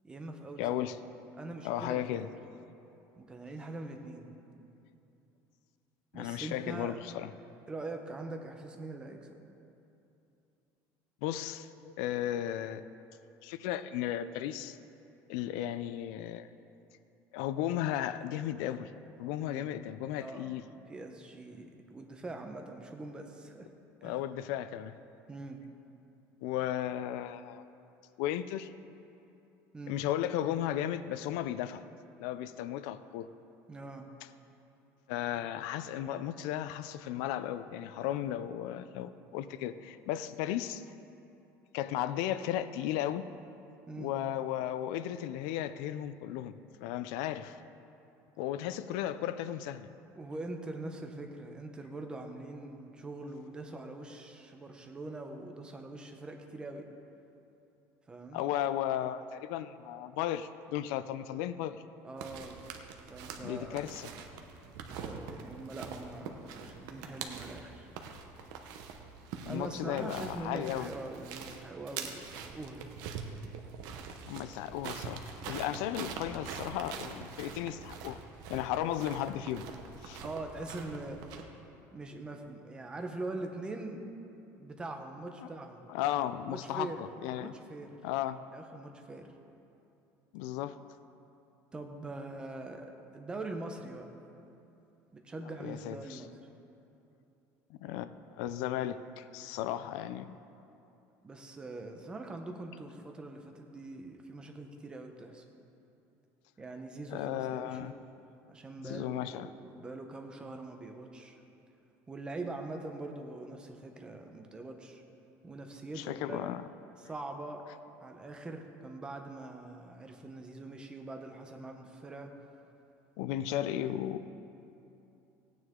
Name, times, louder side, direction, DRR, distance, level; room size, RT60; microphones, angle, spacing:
voice 1, 0.0-0.6 1.4-2.0 3.2-4.3 6.1-7.0 7.7-9.4 19.4-19.7 20.2-20.6 20.9-23.7 24.0-24.2 25.3-25.6 29.7-30.0 33.7-34.1 43.9-44.1 50.2-56.8 58.1-58.5 62.0-62.6 63.1-63.9 65.0-67.9 69.5-72.9 80.2-81.6 81.9-84.0 84.6-85.8 86.5-87.0 87.3-88.0 88.5-89.3 91.7-94.1 95.1-96.4 101.2-105.4 106.6-107.9 108.5-111.4 112.1-115.0 115.4-116.4 117.0-117.6 118.0-122.3 123.5-123.6, right 2 dB, 15° right, 4 dB, 0.8 m, -43 dB
voice 2, 0.6-1.0 1.6-2.3 6.1-7.3 11.2-12.8 13.4-14.8 15.3-16.5 17.3-18.9 19.2-20.6 24.0-24.9 26.4-27.6 28.2-28.7 29.9-31.8 32.2-33.3 35.1-40.8 41.7-43.3 44.0-46.5 46.8-47.6 48.4-49.9 58.3-61.8 63.4-64.1 69.4-70.9 74.3-78.2 78.5-79.6 80.0-80.2 85.9-87.5 88.0-88.4 90.3-90.8 95.6-96.2 97.8-100.4 107.1-107.9 108.8-109.5 116.0-116.6 123.2-124.2, left 12 dB, 80° left, 13 dB, 0.4 m, -35 dB
sound 1, 62.2-81.4, right 6 dB, 65° right, 0.9 m, -44 dB
16.0 x 9.3 x 3.7 m, 2.8 s
cardioid pair, 170°, 7 cm